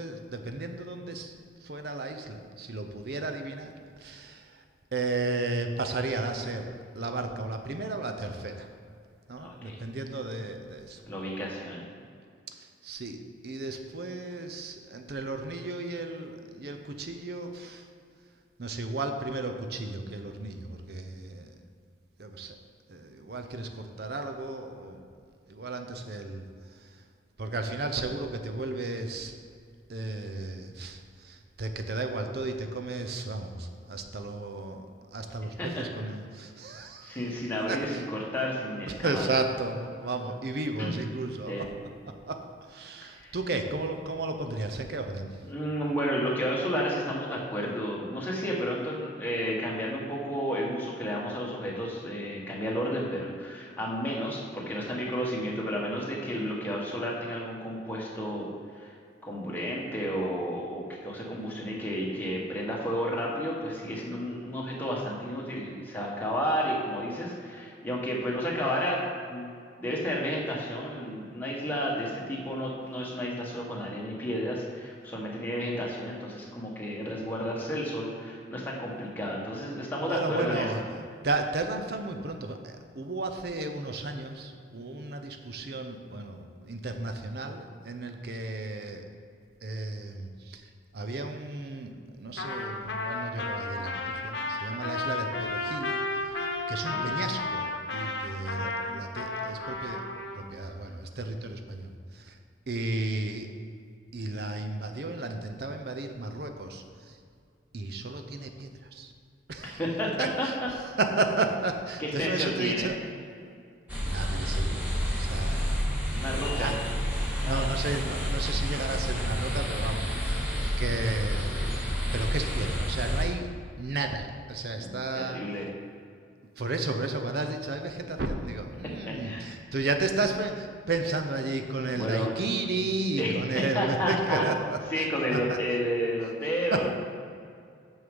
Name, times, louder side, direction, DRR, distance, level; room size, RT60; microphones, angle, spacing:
voice 1, 0.0-3.7 4.0-4.6 4.9-8.7 9.3-11.0 12.6-13.2 13.4-17.8 18.6-21.5 22.2-22.6 22.9-25.0 25.5-26.4 27.4-29.4 29.9-37.2 37.7-38.0 39.0-41.7 42.2-42.4 42.7-45.3 80.1-80.8 81.2-89.0 89.6-90.6 90.9-95.9 96.7-100.0 100.4-102.4 102.7-103.5 104.1-107.2 107.7-109.1 109.5-109.8 110.2-113.0 113.5-113.6 114.0-115.7 116.1-116.2 116.5-116.7 117.2-120.5 120.8-121.6 122.1-123.5 123.8-125.4 126.6-135.6 136.7-136.8, right 2 dB, 55° right, 6 dB, 0.6 m, -33 dB
voice 2, 9.4-9.8 11.1-11.8 35.6-35.8 37.0-39.2 40.8-41.0 41.5-41.7 43.2-43.3 45.4-58.5 58.7-58.9 59.2-69.5 69.8-80.8 96.9-97.1 109.6-110.1 110.4-110.5 112.0-112.9 116.1-116.7 117.4-117.7 124.8-125.7 128.8-129.5 131.9-132.3 133.2-134.4 134.9-136.9, equal, 10° left, -4 dB, 1.3 m, -32 dB
Trumpet, 92.4-100.4, left 2 dB, 70° left, 0.9 m, -33 dB
sound 1, 113.9-123.2, equal, 10° right, 1.9 m, -29 dB
6.5 x 6.4 x 5.3 m, 2.2 s
head